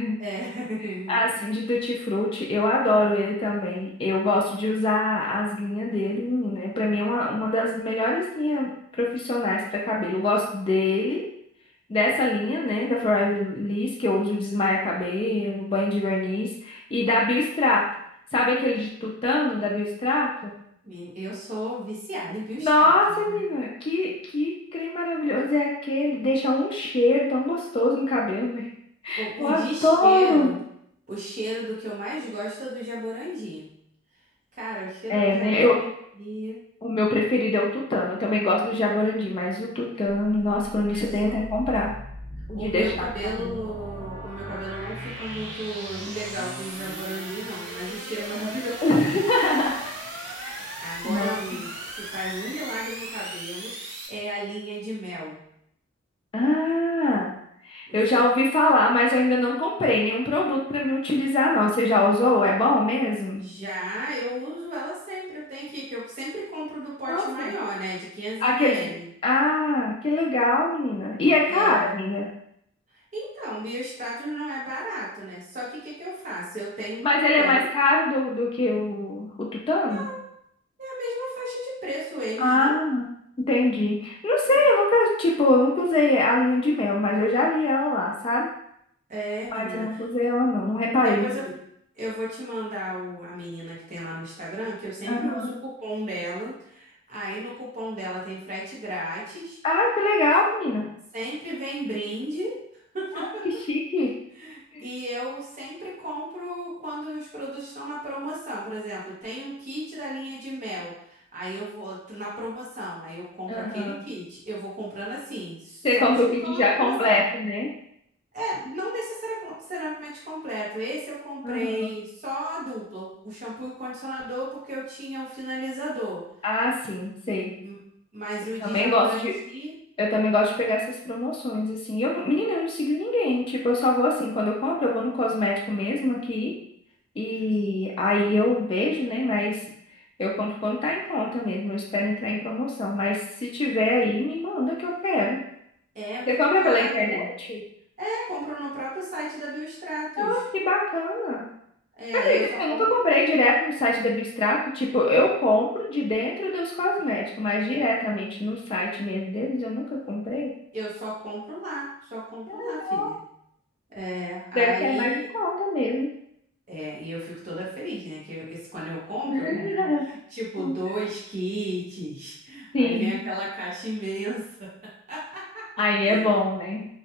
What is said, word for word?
É. Assim, de tutti-frutti, eu adoro ele também. Eu gosto de usar as linhas dele, né? Pra mim é uma, uma das melhores linhas profissionais para cabelo. Eu gosto dele, dessa linha, né? Da Forever Liss, que eu uso de desmaia cabelo, banho de verniz, e da Biostrato. Sabe aquele de tutano da Biostrato? Eu sou viciada em Biostrato. Nossa, menina, que, que creme maravilhoso é aquele? Deixa um cheiro tão gostoso no cabelo, né? O, Eu o de adoro! cheiro, o cheiro do que eu mais gosto é do Jaborandi. Cara, o cheiro do É, né? Eu, Jaborandi. o meu preferido é o tutano. Eu também gosto do jaborandi, mas o tutano, nossa, por isso eu tenho até que comprar. De O meu deixar no cabelo. cabelo, o meu cabelo não fica muito legal com o Jaborandi, não, mas o cheiro é maravilhoso. Agora, Não. um que faz um milagre no cabelo é a linha de mel. Ah, eu já ouvi falar, mas ainda não comprei nenhum produto para me utilizar, não. Você já usou? É bom mesmo? Já eu uso ela sempre, eu tenho que, que eu sempre compro do pote Nossa, maior, né, de quinhentos aquele. ml. Ah, que legal, menina. E é caro, É. menina. Então, o biostatus não é barato, né? Só que o que que eu faço? Eu tenho um Mas ele é mais cupom. caro do, do que o, o tutano? É a mesma faixa de preço eles, viu? Ah, entendi. Não sei, eu nunca, tipo, eu nunca usei a linha de mel, mas eu já vi ela lá, sabe? É, Mas eu menina. nunca usei ela não, não Depois eu, reparei. eu vou te mandar o- a menina que tem lá no Instagram, que eu sempre uso o Aham. cupom dela. Aí no cupom dela tem frete grátis, Ah, que legal, menina. sempre vem brinde Ah, que chique. e eu sempre compro quando os produtos estão na promoção. Por exemplo, tem um kit da linha de mel. Aí eu vou tô na promoção, aí eu compro aquele Aham. kit. Eu vou comprando assim, Você só os compra o que estão kit na já promoção. completo, né? É, não necessariamente completo. Esse eu Aham. comprei só a dupla, o shampoo e o condicionador, porque eu tinha o finalizador. Ah, sim, sei. Hum, Mas Eu o de também gosto de, Jaborandi, eu também gosto de pegar essas promoções, assim. Eu, menina, eu não sigo ninguém. Tipo, eu só vou assim, quando eu compro, eu vou no cosmético mesmo aqui. E aí eu vejo, né? Mas eu compro quando tá em conta mesmo. Eu espero entrar em promoção. Mas se tiver aí, me manda que eu quero. é Você muito compra pela barato. internet? É, compro no próprio site da Biostratos. Que bacana. É, eu Acredito só que eu nunca compro. comprei direto no site da Bistrato. Tipo, eu compro de dentro dos cosméticos, mas diretamente no site mesmo deles eu nunca comprei. Eu só compro lá, só compro lá, filha. É, Deve ser mais em aí, conta mesmo. é, e eu fico toda feliz, né? Que eu- esse, quando eu compro, eu compro tipo dois kits, aí vem Sim, aquela caixa imensa. aí é bom, né?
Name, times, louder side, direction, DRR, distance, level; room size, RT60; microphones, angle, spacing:
voice 1, 0.2-1.3 20.8-23.0 23.2-23.4 29.2-30.5 31.1-33.7 34.5-35.9 36.2-36.6 40.9-41.5 42.5-48.8 49.1-49.2 50.8-55.4 57.9-58.0 63.4-69.0 71.5-72.0 72.9-77.0 77.3-77.7 79.9-80.3 80.8-82.7 84.5-84.6 89.1-90.0 91.0-91.4 92.0-99.6 101.1-102.6 102.9-103.5 104.4-117.2 118.3-126.2 127.6-127.8 128.1-129.7 145.9-147.3 148.0-150.4 152.0-152.4 152.7-152.9 160.7-163.2 163.9-165.3 166.7-174.7 175.1-176.3, equal, 40° right, -5 dB, 0.8 m, -34 dB
voice 2, 1.1-8.7 9.0-11.2 11.9-17.8 18.3-20.5 22.6-28.7 29.0-30.6 35.1-35.8 36.8-41.9 42.5-43.1 43.4-43.6 48.8-49.8 50.4-50.5 51.0-51.6 56.3-57.4 57.6-63.4 67.1-67.3 68.4-68.9 69.2-72.3 77.0-80.1 82.4-83.1 83.5-88.5 89.5-91.2 95.1-95.5 99.6-100.9 103.2-103.3 103.7-104.1 104.7-104.8 113.5-113.9 115.8-117.7 121.4-121.9 126.4-127.5 128.6-129.3 130.0-130.8 131.1-136.5 137.2-139.6 140.2-143.2 143.5-145.4 146.3-147.6 150.2-151.4 152.3-160.5 162.5-163.1 164.5-166.1 169.3-170.0 170.6-170.7 172.7-173.2 175.8-176.8, left 2 dB, 25° left, -2 dB, 0.3 m, -23 dB
sound 1, 40.1-54.1, right 1 dB, 70° right, 0.6 m, -37 dB
2.3 x 2.2 x 2.7 m, 0.71 s
head